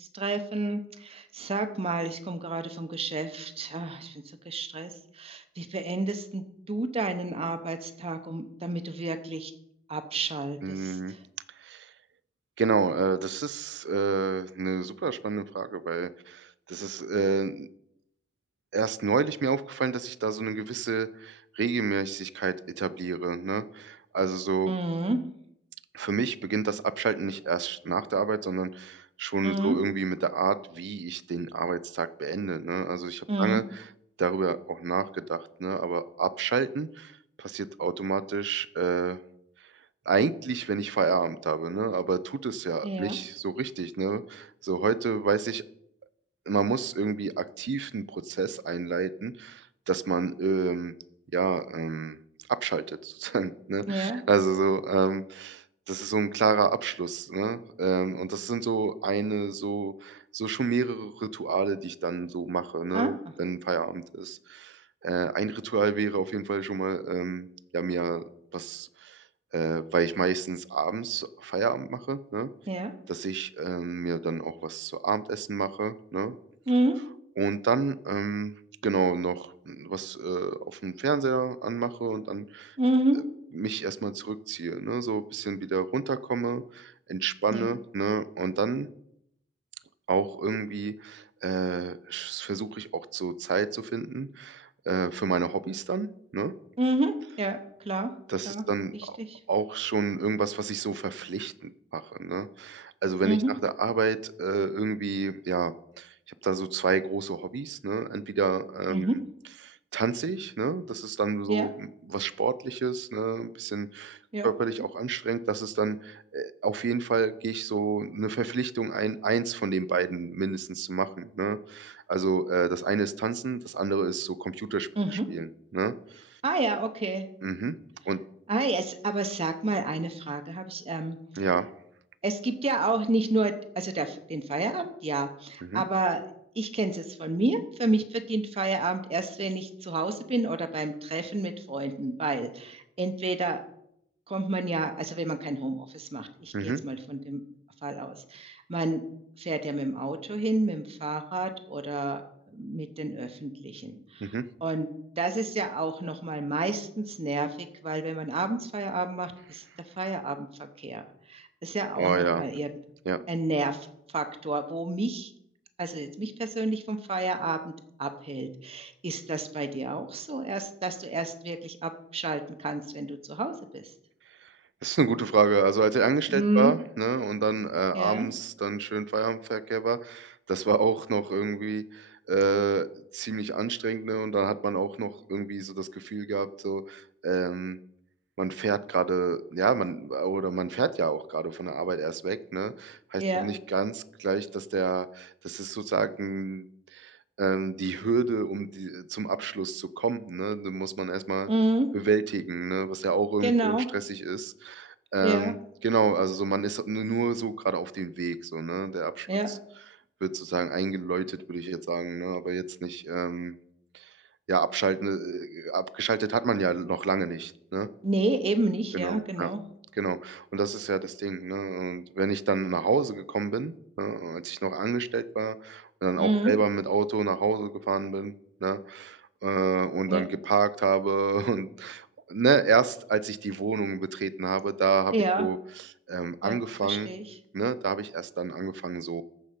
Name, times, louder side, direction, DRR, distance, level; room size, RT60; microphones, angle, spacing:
voice 1, 0.1-4.9 5.2-9.5 9.9-11.2 24.7-25.2 29.4-29.8 33.3-33.6 42.8-43.2 53.9-54.2 62.9-63.1 72.7-72.9 76.7-77.0 82.8-83.2 87.5-87.7 96.8-97.6 97.9-98.1 98.5-98.6 99.0-99.4 103.2-103.5 108.9-109.2 111.5-111.7 114.3-114.5 125.0-125.3 126.4-127.3 128.5-131.2 132.2-136.2 136.6-143.6 144.3-147.4 147.8-149.0 149.4-152.2 152.5-154.3 154.6-154.9 155.2-157.5 157.8-159.6 160.0-161.0 161.3-162.7 163.3-163.8 164.1-165.3 165.8-167.7 168.0-173.8 176.3-176.7 177.9-178.3 193.2-193.5 201.5-201.9 203.4-203.9 205.2-205.5 209.3-209.5 218.0-219.6 226.2-226.5 230.1-230.2 235.1-235.5 236.4-236.6 236.8-237.2, right 2 dB, 35° right, 10 dB, 0.8 m, -29 dB
voice 2, 10.6-11.1 11.6-11.8 12.6-17.7 18.7-24.7 25.9-33.6 34.2-37.1 37.4-39.2 40.1-45.6 46.5-50.9 51.3-52.2 52.5-64.7 65.0-67.5 67.7-68.2 68.5-69.2 69.5-72.5 73.1-76.4 77.4-78.5 78.8-82.7 83.5-88.9 90.1-96.1 96.3-96.5 98.3-99.2 99.5-106.1 106.4-109.2 109.6-114.2 114.4-125.9 127.4-127.7 128.1-128.2 131.4-131.7 135.6-135.8 146.5-146.8 154.2-154.4 162.0-162.4 163.1-163.2 174.8-182.9 183.1-187.8 188.4-196.7 196.9-197.1 197.4-201.5 201.9-203.8 204.1-205.6 205.8-209.3 210.2-213.6 214.5-217.9 218.9-219.5 220.0-228.3 228.6-235.6 236.1-237.1 237.5-239.2, right 5 dB, 80° right, 18 dB, 0.5 m, -28 dB
14.0 x 5.7 x 5.1 m, 0.73 s
head